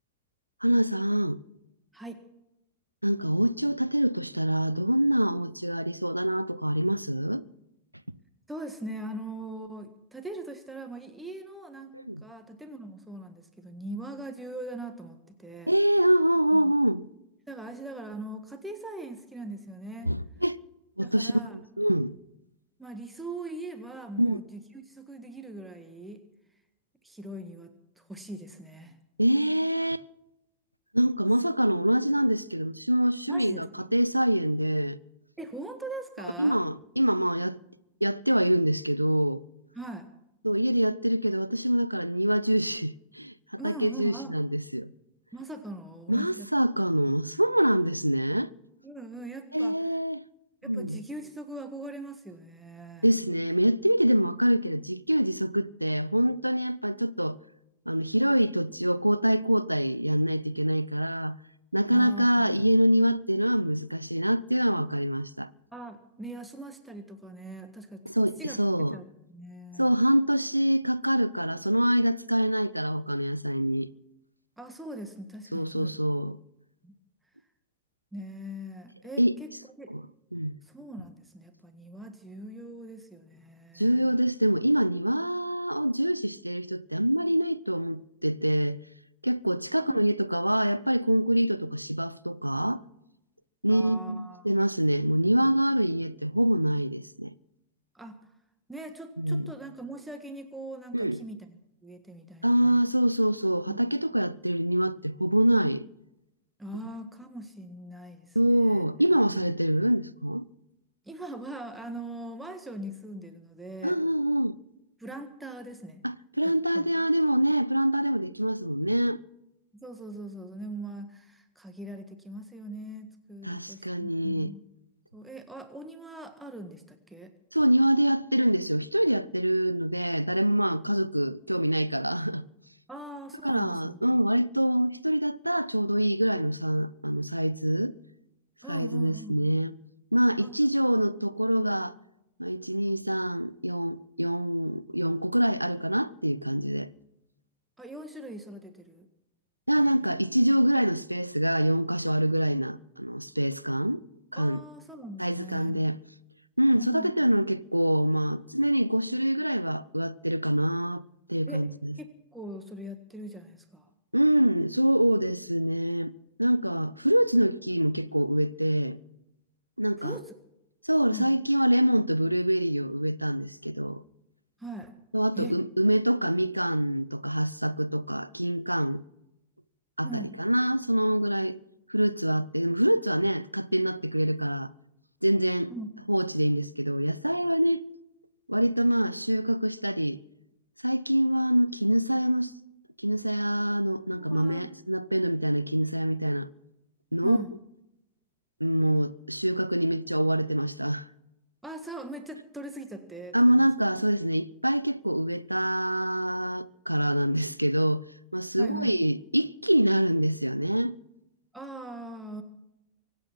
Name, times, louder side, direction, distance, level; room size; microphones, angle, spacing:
voice 1, 0.6-1.4 3.0-7.4 11.9-12.2 15.7-17.1 20.1-20.6 21.0-21.4 21.8-22.2 24.2-24.4 29.2-30.0 30.9-35.0 36.4-37.6 38.0-39.4 40.4-43.3 43.6-44.9 46.1-48.5 49.5-50.2 50.7-51.0 53.0-57.4 57.9-61.4 61.7-65.5 68.1-69.0 69.8-73.9 75.5-76.4 79.2-79.4 79.9-80.0 80.3-80.6 83.8-88.8 89.2-92.8 93.6-97.3 99.2-99.5 100.9-101.2 102.4-105.9 108.4-110.5 113.8-114.6 116.0-119.2 123.4-124.5 127.5-132.4 133.4-137.9 138.7-139.7 140.1-142.0 142.4-146.9 149.7-154.0 154.3-154.6 155.2-156.0 156.6-162.0 164.1-166.1 166.4-169.0 169.8-170.2 170.9-174.0 175.1-179.0 180.0-181.6 181.9-184.7 185.2-185.7 186.1-187.8 188.5-190.2 190.8-192.5 193.0-196.5 197.1-197.4 198.6-201.0 203.3-208.0 208.3-210.9, right 1 dB, 90° right, 0.4 m, -25 dB
voice 2, 8.5-11.9 12.2-15.7 16.5-16.7 17.5-20.2 21.0-21.6 22.8-26.2 27.0-29.0 33.3-33.9 35.4-36.6 39.7-40.1 43.6-44.3 45.3-46.5 48.8-49.8 50.6-53.1 61.9-62.6 65.7-68.1 68.4-68.6 68.9-69.9 74.6-75.9 76.8-76.9 78.1-79.9 80.7-84.2 89.8-90.1 93.7-94.5 97.9-98.2 98.7-102.8 103.7-104.0 106.6-108.9 109.2-109.6 111.1-114.0 115.0-116.0 116.4-116.9 119.7-124.6 125.1-127.3 130.9-131.0 132.9-134.0 138.6-139.6 140.4-140.5 147.8-149.1 149.8-149.9 154.3-155.9 156.6-157.1 161.5-161.6 162.0-163.9 170.0-170.3 171.1-171.3 174.6-174.9 175.4-175.6 180.0-180.4 185.7-185.9 194.3-194.7 197.2-197.5 201.6-203.7 208.6-209.0 211.5-212.4, right 1 dB, 5° right, 1.6 m, -41 dB
24.0 x 8.8 x 5.7 m
figure-of-eight pair, 90°, 0 cm